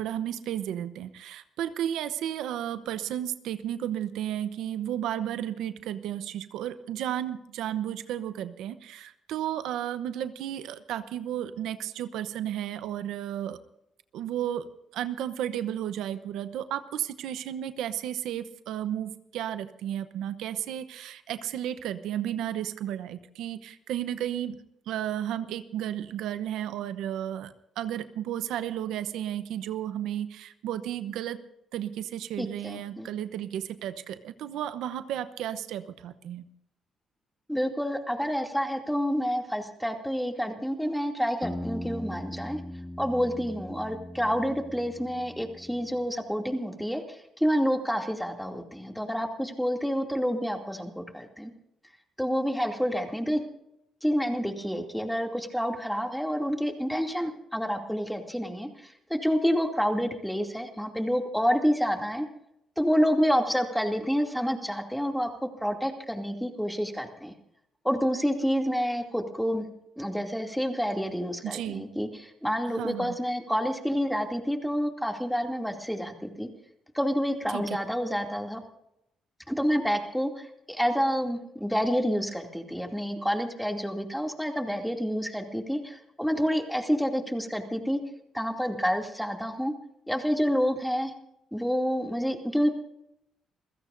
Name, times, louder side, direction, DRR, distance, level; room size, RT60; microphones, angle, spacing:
voice 1, 0.0-13.6 14.1-24.6 24.9-31.4 31.7-36.4 71.4-71.9 72.7-73.2 77.5-77.8, right 11 dB, 85° right, 11 dB, 0.8 m, -33 dB
voice 2, 32.4-33.1 37.5-42.6 43.0-51.5 52.2-53.4 54.0-62.3 62.8-65.3 65.6-67.3 67.8-69.7 70.0-76.5 76.9-78.6 79.5-88.0 88.3-89.7 90.1-91.1 91.5-92.7, equal, ahead, 3 dB, 2.5 m, -28 dB
sound 1, 41.4-46.1, left 1 dB, 15° left, 1.6 m, -39 dB
27.0 x 16.0 x 2.6 m, 0.79 s
cardioid pair, 90°, 0 cm